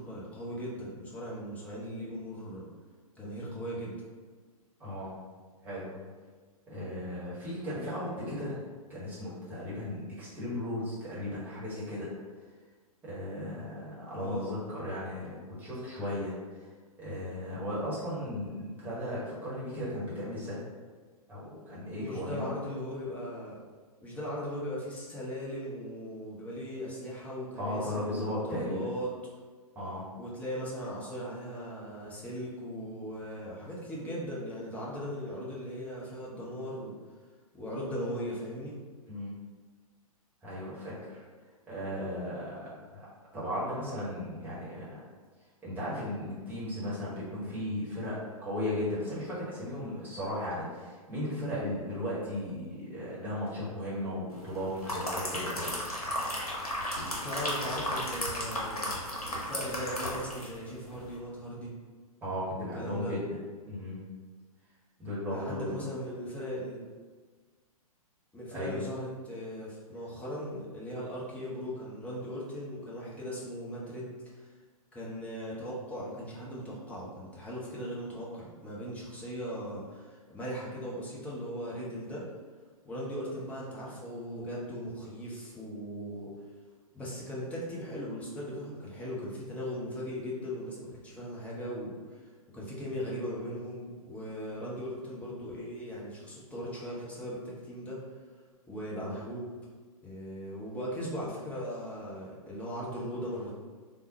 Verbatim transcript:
ق قوي جدًا، مصارع من المصارعين اللي ليه جمهور جماهير قوية جدًا. آه، حلو. آآ في كان في عرض كده كان اسمه تقريبًا extreme rules تقريبًا حاجة زي كده، آآ على ما آه. أتذكّر يعني كنت شُفت شوية. آآ هو أصلًا بتاع ده فكّرني بيه كده كان بيتعمل إزاي؟ أو كان إيه مش ده العرض قوانينه؟ اللي هو بيبقى مش ده العرض اللي هو بيبقى فيه السلالم وبيبقى ليه أسلحة آه، وكراسي ترابيزات تقريبًا. وطاولات، آه. وتلاقي مثلًا عصاية عليها سلك وحاجات كتير جدًا، يعني العرض ده من العروض اللي هي فيها الدمار و وعروض دموية فاهمني؟ إمم. أيوه فاكر. آآ طب عرض مثلًا يعني أنت عارف إن الteams مثلًا بيكون في فرق قوية جدًا، بس أنا مش فاكر أساميهم الصراحة يعني، مين الفرق اللي دلوقتي آه، لها ماتشات مهمة وبطولات وحاجات كده؟ آه، أنت عارف ال الفرق الجاية كده مثلًا زي جيف هاردي ومات هاردي آه، كنت والكلام باحبهم ده، جدًا. اهم. دول عندك برضه. مثلًا من الفرق ال من الفرق اللي أيوه. ظهرت آه، ف مؤخرًا اللي هي الRK Bro كان راندي أورتن وكان واحد كده اسمه مات ريد، كان آه، توقُّع ما كانش حد متوقعه، كان تحالف كده غير متوقع ما بين شخصية مرحة كده وبسيطة اللي هو ريدل ده، وراندي أورتن بقى أنت عارفه جد ومخيف و بس كان تاج تيم حلو، الستايل بتاعهم كان حلو، كان في تناغم مفاجئ جدا والناس ما كانتش فاهمه حاجه و... وكان في كيمياء غريبه ما بينهم، وراندي اورتن برضو ايه يعني شخصيته اتطورت شويه من سبب التاج تيم ده وبقى محبوب. إيه، وبقى كسبوا على فكره اللي هو عرض الرو ده مرة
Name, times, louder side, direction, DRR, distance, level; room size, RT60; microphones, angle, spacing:
voice 1, 0.0-2.6 3.2-4.0 14.2-14.5 22.0-23.6 24.0-29.1 30.2-37.0 37.5-38.8 57.2-59.0 59.3-61.7 62.7-63.1 65.3-66.8 68.3-74.5 74.9-82.2 82.8-86.3 86.9-98.0 98.7-99.5 100.0-103.5, equal, 5° left, -6 dB, 0.5 m, -38 dB
voice 2, 4.8-5.3 5.6-6.1 6.7-8.6 8.9-12.1 13.0-16.3 17.0-20.6 21.3-22.5 27.6-28.9 29.7-30.1 39.1-39.3 40.4-41.2 41.7-43.1 43.3-45.0 45.6-55.9 62.2-63.3 63.7-64.0 65.0-65.9 68.5-68.8, left 1 dB, 10° right, -9 dB, 1.0 m, -36 dB
sound 1, 54.5-60.6 60.9-61.1, left 1 dB, 80° left, 0.8 m, -34 dB
3.3 x 2.0 x 2.8 m, 1.5 s
figure-of-eight pair, 110°, 19 cm